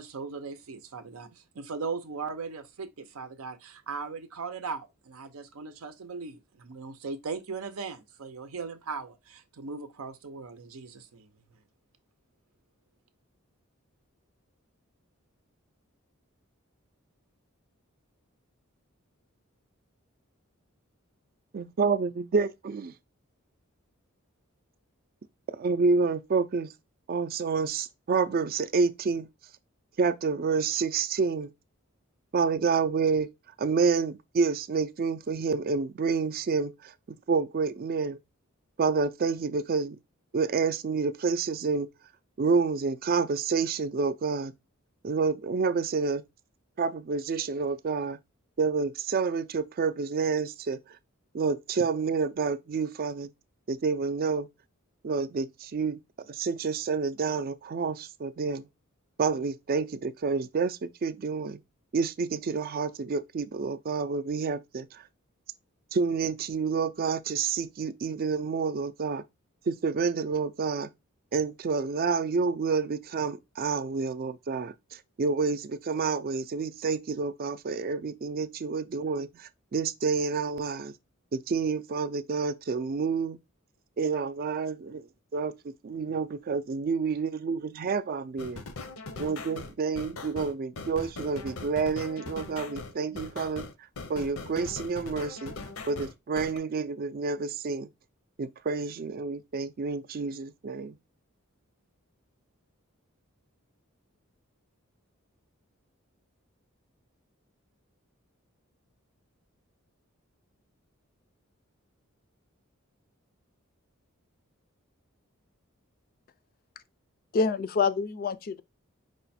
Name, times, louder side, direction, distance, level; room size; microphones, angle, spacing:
voice 1, 0.0-11.3, right 4 dB, 85° right, 0.6 m, -38 dB
voice 2, 21.5-22.9 25.6-26.7 27.1-29.3 30.0-31.5 32.3-33.3 33.6-36.9 37.3-38.2 38.8-40.0 40.3-41.9 42.4-44.5 45.0-46.2 46.8-48.2 48.6-51.0 51.3-53.3 53.7-54.5 55.0-56.0 56.3-58.7 59.2-61.6 61.9-65.0 65.9-69.2 69.7-70.9 71.3-80.9 81.3-83.4 84.0-88.6 89.2-93.7 94.1-95.6 95.9-97.9 98.4-101.0, right 5 dB, 45° right, 0.4 m, -29 dB
sound 1, 88.4-96.6, left 3 dB, 80° left, 0.7 m, -40 dB
voice 3, 117.3-118.6, left 4 dB, 45° left, 0.4 m, -26 dB
4.9 x 2.1 x 4.1 m
head